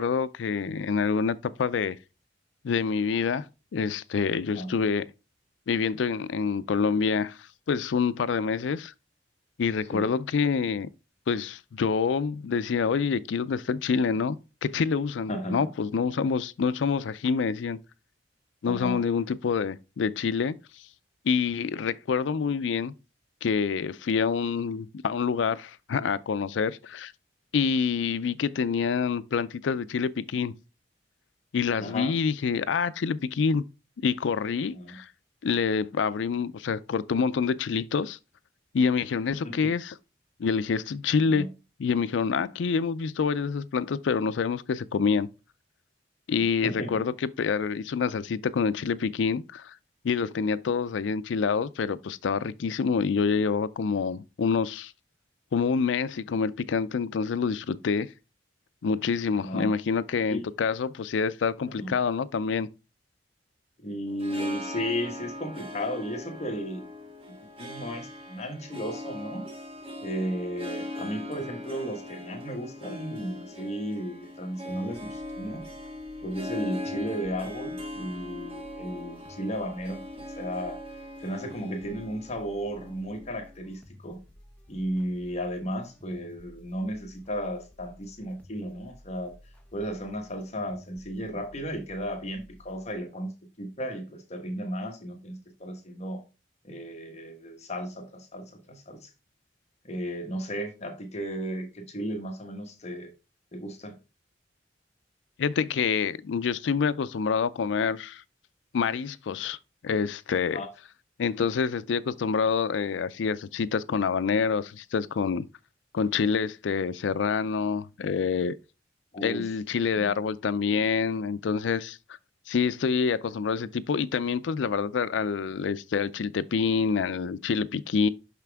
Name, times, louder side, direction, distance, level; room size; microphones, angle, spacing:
voice 1, 0.0-2.0 2.6-3.5 3.7-5.1 5.7-7.4 7.7-8.9 9.6-10.9 11.3-14.4 14.6-17.8 18.6-20.5 21.2-22.9 23.4-27.1 27.5-30.5 31.5-33.6 34.0-35.1 35.4-38.2 38.7-40.0 40.4-41.5 41.8-45.3 46.3-49.7 50.0-54.9 55.5-58.1 58.8-62.7 105.4-108.2 108.7-109.6 109.8-110.6 111.2-115.5 115.9-118.5 119.2-122.0 122.5-128.1, left 5 dB, 85° left, 0.4 m, -27 dB
voice 2, 15.3-15.7 18.6-19.0 31.8-32.2 34.7-35.0 39.4-39.5 41.3-41.5 46.6-47.1 59.4-59.7 60.3-60.4 61.6-61.9 63.8-66.9 67.6-69.5 70.0-75.7 76.2-80.0 80.4-80.8 81.2-84.2 84.7-89.3 89.7-93.3 93.6-96.2 96.6-99.1 99.8-103.1 103.5-104.0 110.5-110.7 119.1-119.5 120.1-120.2, equal, 35° left, 1.2 m, -34 dB
Harp, 64.1-83.4, left 1 dB, 30° right, 1.3 m, -40 dB
sound 1, 74.7-93.0, equal, 5° left, 0.9 m, -54 dB
5.9 x 5.8 x 3.4 m
head